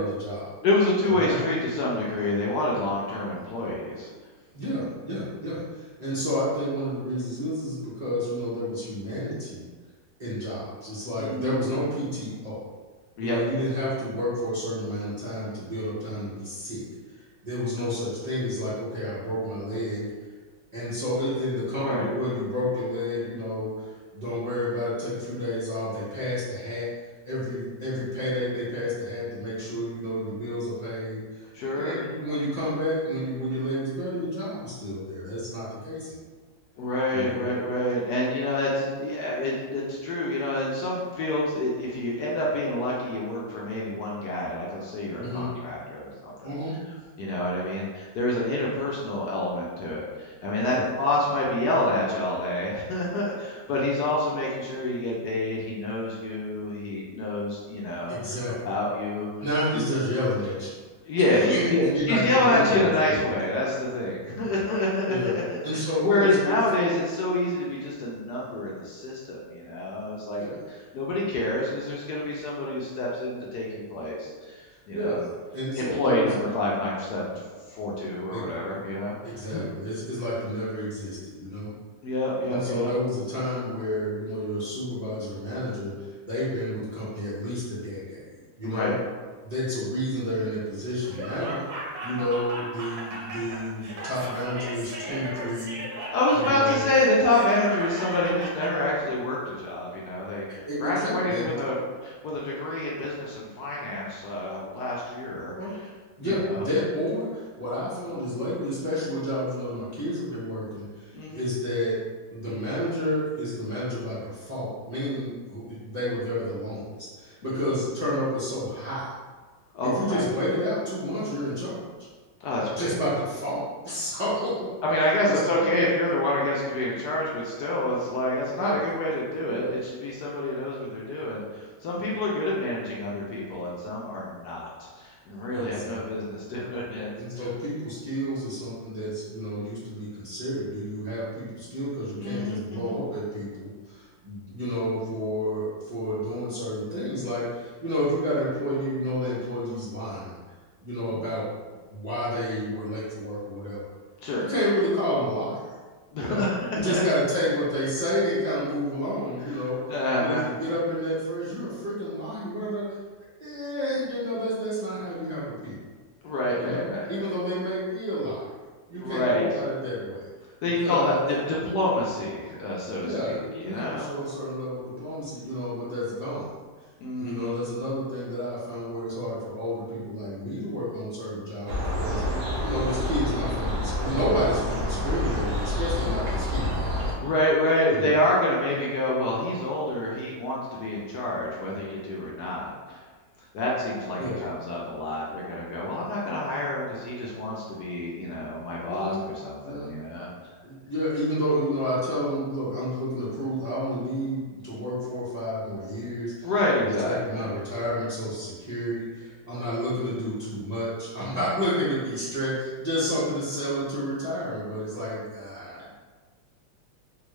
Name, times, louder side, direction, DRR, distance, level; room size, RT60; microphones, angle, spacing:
voice 1, 0.0-0.5 1.1-1.5 4.5-9.6 10.2-12.6 13.2-16.8 17.4-20.1 20.7-26.9 27.2-31.5 31.7-36.2 37.1-37.5 45.1-45.5 46.4-46.7 50.7-50.8 58.1-58.7 59.4-60.8 61.3-63.2 65.1-65.3 65.6-66.6 70.4-70.6 74.9-76.4 78.3-78.4 79.2-81.7 82.5-88.3 88.6-88.9 89.4-91.6 92.0-95.8 96.3-96.9 100.6-101.5 105.5-105.8 106.2-112.0 112.3-119.1 119.8-121.9 122.8-124.8 125.3-125.8 128.5-128.8 129.5-129.7 135.5-136.0 137.2-150.4 150.8-151.5 151.9-153.8 154.4-155.8 156.2-159.8 160.2-163.0 163.4-165.7 166.5-168.5 168.9-170.3 170.8-171.3 173.0-176.5 177.2-186.8 187.9-188.2 194.2-194.4 198.9-199.2 199.6-199.9 200.6-206.5 206.8-215.9, equal, 50° right, -11 dB, 0.4 m, -30 dB
voice 2, 0.6-4.1 11.2-11.7 13.2-13.4 21.8-22.1 31.5-32.1 36.8-46.5 47.2-58.4 58.6-59.3 59.7-59.8 61.1-75.2 75.8-77.4 77.7-79.6 82.0-82.9 88.6-88.9 95.9-101.8 102.0-105.5 106.2-106.6 111.1-111.4 117.4-117.7 119.7-120.3 122.4-122.9 124.8-137.1 142.2-143.0 151.1-151.3 154.2-154.4 156.1-157.0 159.9-160.4 166.2-167.3 168.9-169.5 170.6-174.1 177.0-177.6 182.1-182.4 187.2-193.0 193.5-200.3 206.4-207.5, left 1 dB, 70° left, -4 dB, 1.0 m, -27 dB
Laughter, 91.0-98.7, right 1 dB, 85° right, 1.6 m, -36 dB
sound 1, 181.7-187.1, left 1 dB, 70° right, 1.2 m, -28 dB
3.5 x 2.4 x 3.0 m, 1.4 s
omnidirectional pair, 2.1 m